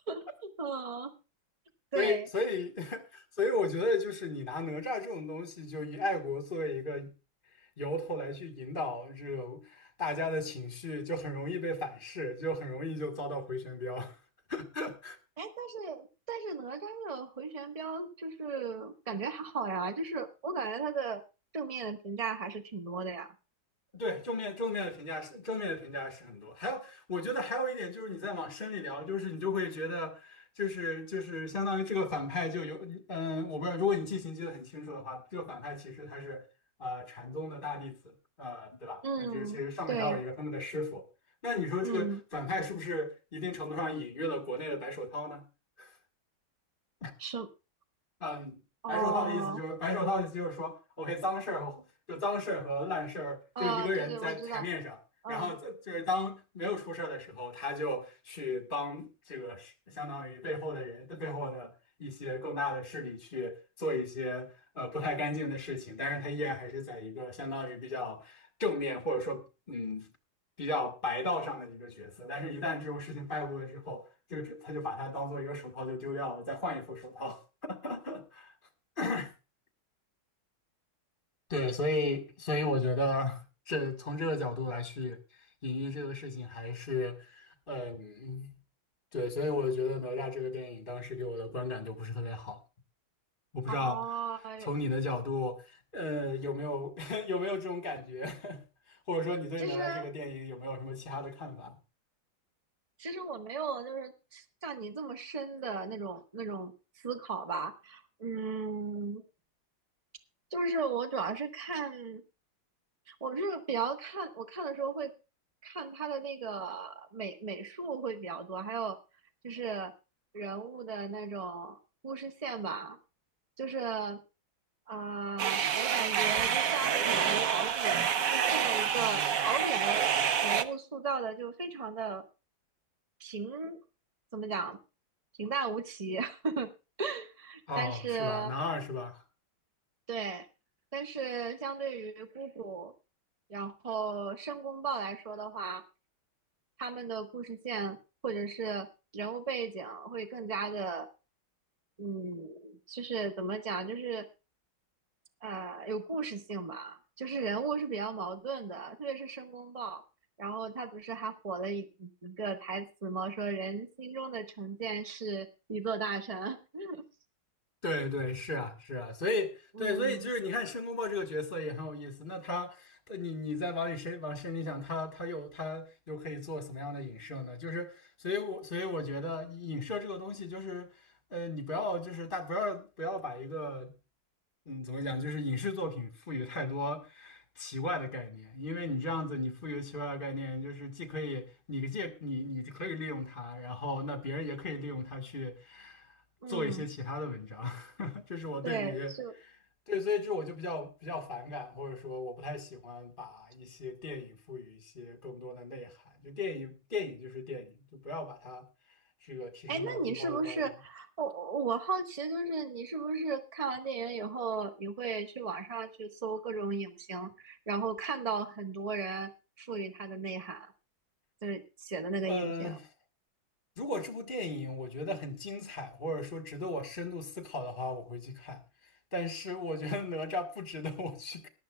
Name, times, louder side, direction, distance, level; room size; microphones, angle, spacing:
voice 1, 0.1-1.1 1.9-2.2 15.4-21.2 21.5-23.3 39.0-39.6 39.9-40.2 41.8-42.2 47.2-47.5 48.8-49.6 53.5-54.7 55.2-55.6 93.7-94.7 99.6-100.1 103.0-106.7 107.0-109.2 110.5-112.2 113.1-115.1 115.6-119.0 119.4-119.9 120.3-121.8 122.0-123.0 123.6-124.2 124.9-130.0 130.4-132.2 133.2-133.8 134.3-134.8 135.4-136.7 137.0-138.5 140.1-140.5 140.9-142.9 143.5-145.8 146.8-148.0 148.2-148.9 149.1-151.1 152.0-154.3 155.4-160.0 160.4-167.0 169.7-170.3 196.4-196.8 198.6-199.3 209.7-219.3 219.6-220.7 221.4-222.8, right 4 dB, 20° right, 1.2 m, -36 dB
voice 2, 1.9-7.1 7.8-14.1 14.5-15.2 23.9-36.4 36.8-41.1 41.4-45.4 45.8-45.9 47.0-47.1 48.2-48.6 48.9-55.0 55.3-61.7 62.0-70.1 70.6-74.0 74.3-78.5 79.0-79.3 81.5-85.2 85.6-88.6 89.1-92.6 93.5-94.1 94.6-98.6 98.9-101.8 137.7-139.2 167.8-184.0 184.7-196.1 196.5-199.1 199.9-208.7 209.2-210.6 222.3-222.8 223.8-228.6 229.1-231.5, left 2 dB, 30° left, 1.6 m, -35 dB
sound 1, 125.4-130.6, right 8 dB, 50° right, 1.2 m, -28 dB
21.5 x 12.0 x 2.3 m
omnidirectional pair, 2.2 m